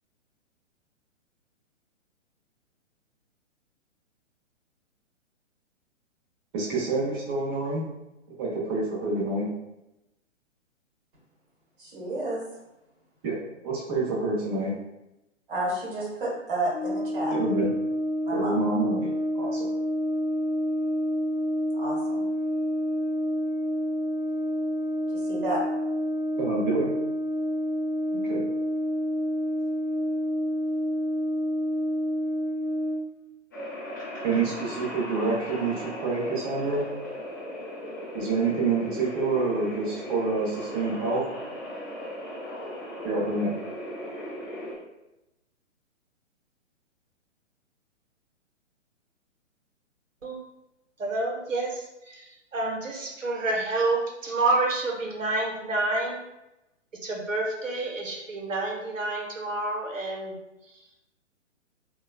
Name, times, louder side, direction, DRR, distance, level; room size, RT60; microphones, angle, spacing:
voice 1, 6.5-7.8 8.4-9.5 13.2-13.4 13.6-14.7 17.3-17.7 18.3-19.1 19.3-19.7 26.4-26.9 28.3-28.4 34.2-36.9 38.1-41.2 43.0-43.5, right 3 dB, 20° right, -4 dB, 0.6 m, -27 dB
voice 2, 11.8-12.4 15.5-17.3 18.2-18.5 21.7-22.2 25.1-25.6, right 1 dB, 40° right, -4 dB, 1.1 m, -31 dB
Brass instrument, 16.7-33.1, equal, 50° left, 0.7 m, -28 dB
sound 1, 33.5-44.7, equal, 15° left, 0.3 m, -37 dB
voice 3, 51.0-56.2 57.0-60.3 60.7-60.8, right 2 dB, 80° right, 0 dB, 0.8 m, -29 dB
3.6 x 2.3 x 2.2 m, 0.93 s
figure-of-eight pair, 125°, 38 cm